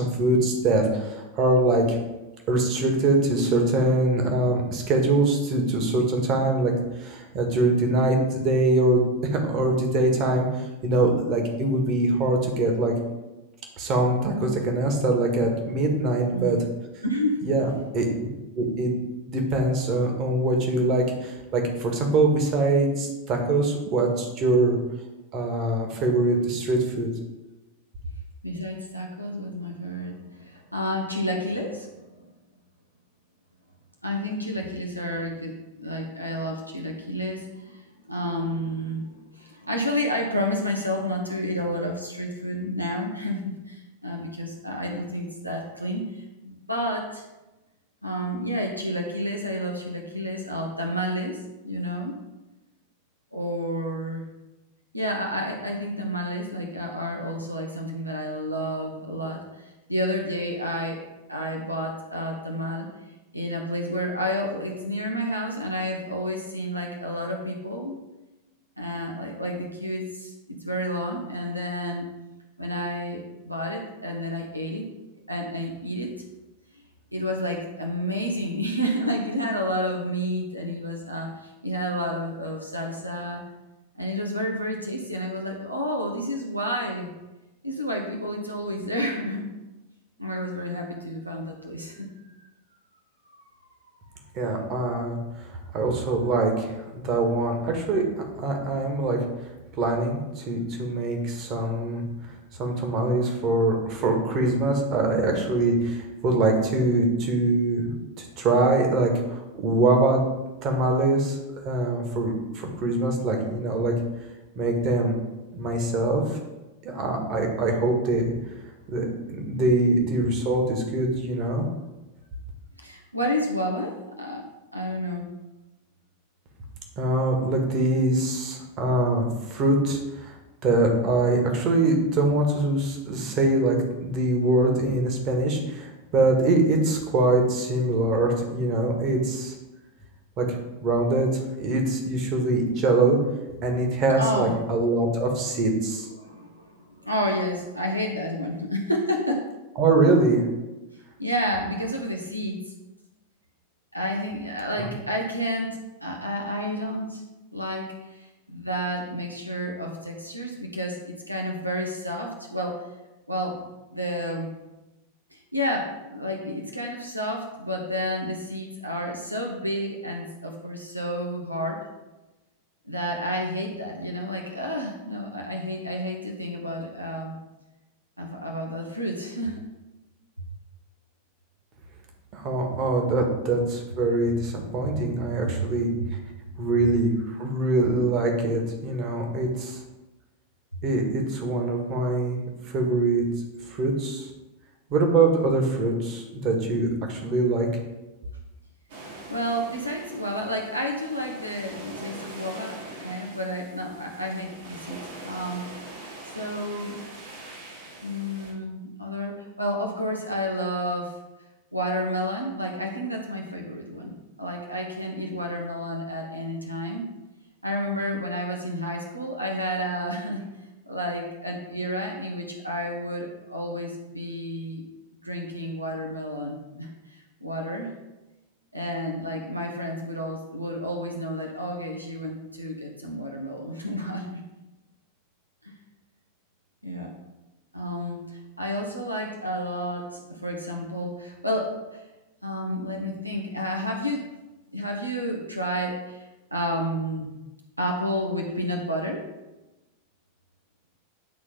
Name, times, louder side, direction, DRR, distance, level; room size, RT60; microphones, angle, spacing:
voice 1, 0.0-2.0 2.5-6.7 7.0-10.5 10.8-12.9 13.8-16.6 17.4-18.1 18.6-18.9 19.3-24.8 25.3-27.1 94.4-95.5 95.7-98.0 98.4-99.2 99.7-102.0 102.6-110.2 110.6-111.4 111.7-113.9 114.6-115.2 115.5-116.2 116.8-118.3 118.9-119.1 119.3-121.7 127.0-130.3 130.6-133.8 134.0-139.5 140.4-141.3 141.6-143.2 143.6-146.1 149.8-150.4 154.8-154.9 182.3-185.9 186.6-189.8 190.8-192.4 192.7-193.3 193.7-194.3 194.9-197.7, right 2 dB, 35° right, 2 dB, 1.8 m, -23 dB
voice 2, 17.0-17.4 28.4-32.2 34.0-47.3 48.0-52.2 53.3-54.3 54.9-62.9 63.3-68.0 68.8-72.1 72.6-74.9 75.3-76.2 77.1-83.4 84.0-87.1 87.6-89.4 90.2-92.1 93.4-93.5 119.3-119.6 122.8-124.5 124.7-125.3 144.2-144.6 146.2-149.4 151.2-152.6 153.9-157.2 157.5-162.8 163.3-163.6 163.9-164.6 165.3-171.8 172.9-177.4 178.2-179.6 199.3-205.0 205.2-205.7 206.3-207.0 208.0-211.1 211.7-217.1 217.6-220.5 220.9-224.8 225.2-227.9 228.7-234.4 235.6-235.7 236.8-237.1 237.7-242.0 242.4-244.3 244.7-247.3 247.8-249.3, equal, 90° right, 0 dB, 1.0 m, -30 dB
sound 1, 198.9-208.5, right 2 dB, 60° right, 2.3 m, -42 dB
10.0 x 4.0 x 5.4 m, 1.1 s
figure-of-eight pair, 90°, 0 cm